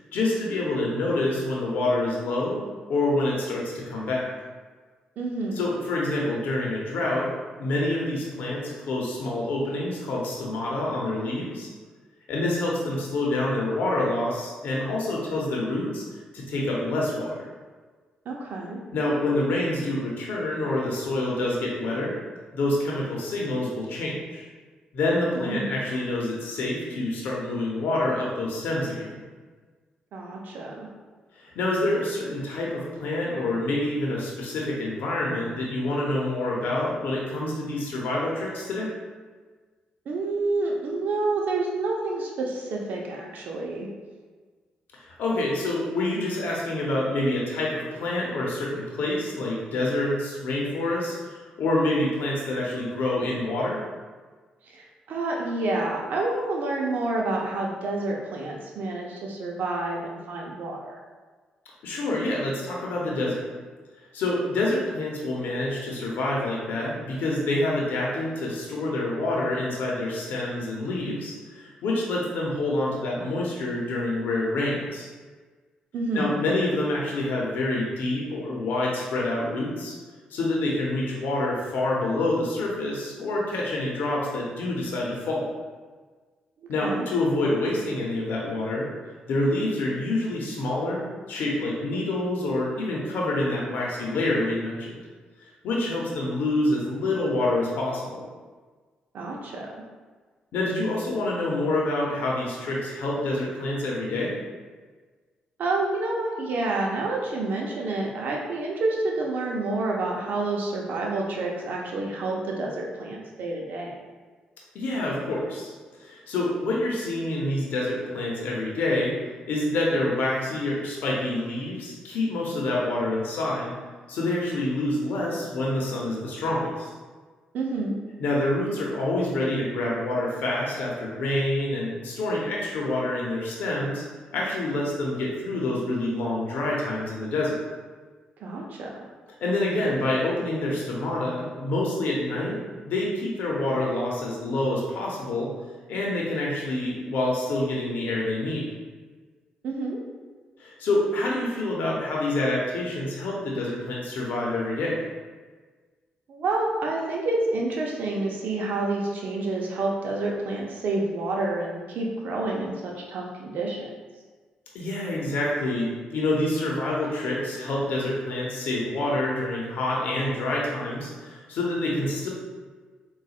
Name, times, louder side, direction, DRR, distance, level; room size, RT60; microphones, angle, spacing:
voice 1, 0.1-2.6 2.9-4.2 5.5-7.3 7.6-11.7 12.3-17.5 18.9-22.2 22.5-24.4 24.9-29.2 31.4-38.9 45.0-53.8 61.8-63.5 64.1-75.1 76.1-79.9 80.3-85.5 86.7-88.9 89.3-95.0 95.6-98.2 100.5-104.4 114.7-115.7 116.0-119.2 119.5-123.7 124.1-126.9 128.2-134.0 134.3-137.6 139.4-142.6 142.8-145.5 145.9-148.7 150.6-155.0 164.7-172.3, left 2 dB, 75° left, -3 dB, 0.7 m, -27 dB
voice 2, 5.2-5.6 18.3-18.8 25.3-25.7 30.1-30.9 40.1-43.9 54.6-61.0 75.9-76.4 86.6-87.0 99.1-99.8 105.6-114.0 127.5-128.0 138.4-138.9 149.6-150.0 156.3-163.9, right 2 dB, 70° right, -1 dB, 0.6 m, -28 dB
4.0 x 2.4 x 2.4 m, 1.4 s
supercardioid pair, 60°, 3 cm